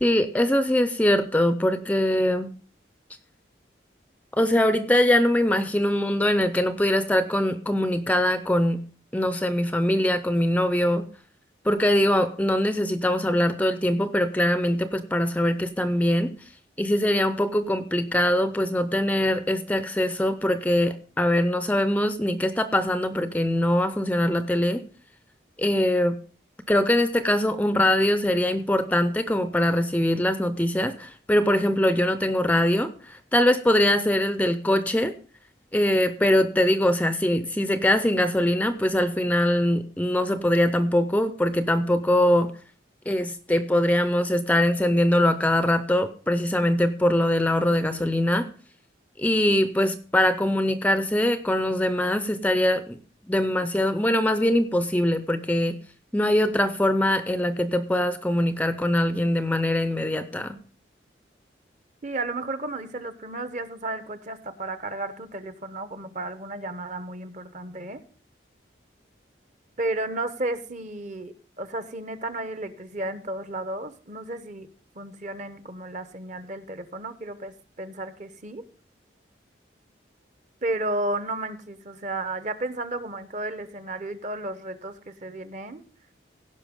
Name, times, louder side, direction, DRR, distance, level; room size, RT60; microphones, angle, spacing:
voice 1, 0.0-2.5 4.3-8.8 9.1-11.1 11.6-16.3 16.8-24.8 25.6-26.2 26.7-35.1 35.7-42.5 43.1-48.5 49.2-53.0 53.3-55.8 56.1-60.6, left 1 dB, 10° left, 11 dB, 0.5 m, -22 dB
voice 2, 62.0-68.0 69.8-74.7 74.9-78.7 80.6-85.8, right 2 dB, 40° right, 12 dB, 0.9 m, -33 dB
16.5 x 5.5 x 5.2 m, 0.42 s
head